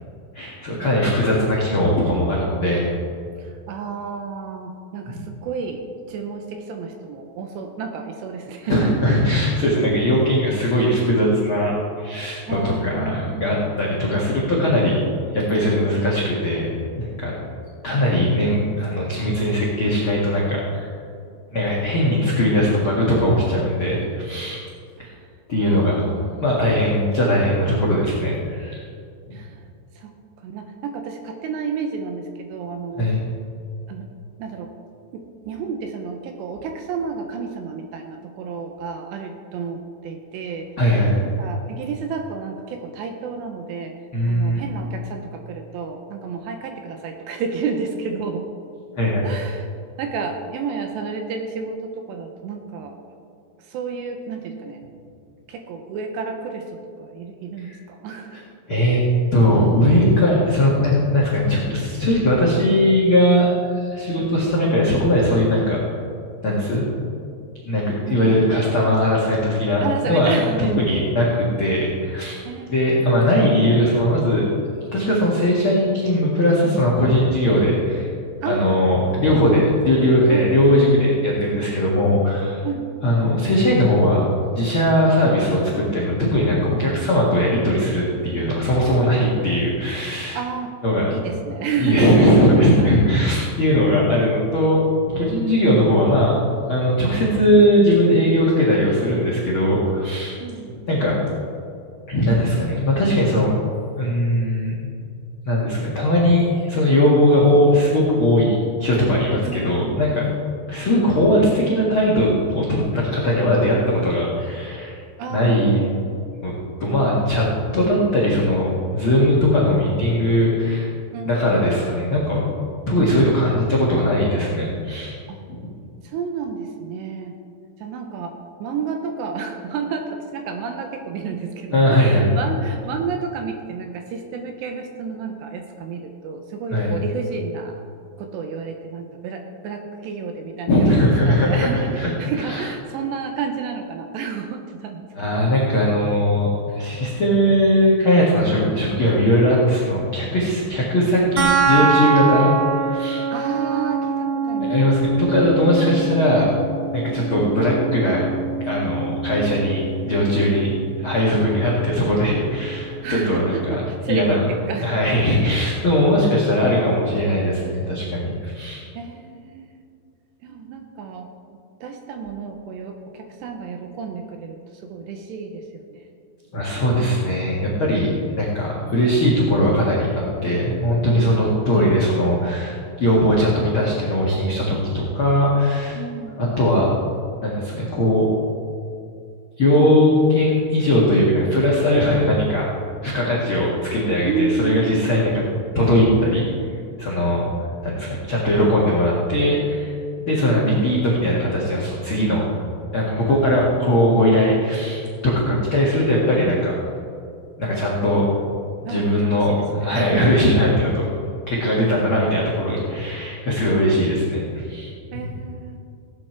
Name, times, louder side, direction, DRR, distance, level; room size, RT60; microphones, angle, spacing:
voice 1, 0.3-2.9 5.1-5.2 8.6-15.0 15.3-17.3 17.8-20.9 21.5-24.7 25.0-25.1 25.5-26.0 26.4-28.8 29.3-29.4 33.0-33.2 40.8-41.2 44.1-44.6 49.0-49.2 57.7-57.8 58.3-58.4 58.7-59.0 59.3-65.8 66.4-66.8 67.7-70.3 70.6-72.4 72.7-74.4 74.9-78.1 78.4-82.6 83.0-84.3 84.5-90.4 90.8-91.1 91.8-94.8 95.1-96.3 96.7-100.4 100.9-101.2 102.1-103.5 104.0-104.9 105.4-110.3 110.7-115.0 115.3-115.9 116.4-116.5 116.8-117.5 117.7-120.9 121.2-122.4 122.9-125.2 125.5-125.7 131.7-132.3 136.7-136.9 140.7-142.1 142.4-142.6 145.1-146.5 146.7-152.5 152.9-153.2 154.7-156.5 156.9-158.2 158.6-160.7 161.0-163.7 164.1-164.4 164.8-168.8 176.5-178.1 178.4-186.0 186.4-186.9 187.4-188.2 189.6-192.7 193.0-195.3 195.7-196.4 197.0-197.5 197.8-200.0 200.3-202.4 202.9-206.8 207.6-208.3 208.9-209.5 209.8-211.0 211.5-214.9 215.2-215.3, left 1 dB, 80° left, -5 dB, 1.1 m, -19 dB
voice 2, 3.4-8.9 10.7-10.9 12.5-13.6 21.9-22.4 25.0-25.3 25.6-26.5 29.3-29.7 30.0-33.1 33.9-34.1 34.4-34.7 35.1-40.7 41.2-43.9 44.3-48.5 49.2-49.7 50.0-53.0 53.6-54.8 55.5-58.4 59.5-59.6 68.1-68.5 69.8-70.8 72.5-73.0 78.3-78.9 80.3-80.7 82.6-82.9 90.3-90.8 91.1-92.2 92.6-92.9 100.4-100.7 109.3-110.0 115.2-116.1 121.1-121.5 125.3-125.4 126.0-127.3 127.8-128.3 128.6-137.7 138.2-145.4 146.7-146.8 153.1-154.9 163.0-165.0 169.0-169.8 170.4-176.1 181.0-181.5 186.0-186.5 194.1-195.0 197.4-197.5 203.3-203.8 205.5-205.9 208.9-210.4 215.1-215.8, right 5 dB, 75° right, 5 dB, 2.7 m, -31 dB
sound 1, 151.4-162.3, right 6 dB, 40° right, 2.2 m, -24 dB
17.5 x 9.1 x 4.5 m, 2.4 s
omnidirectional pair, 5.6 m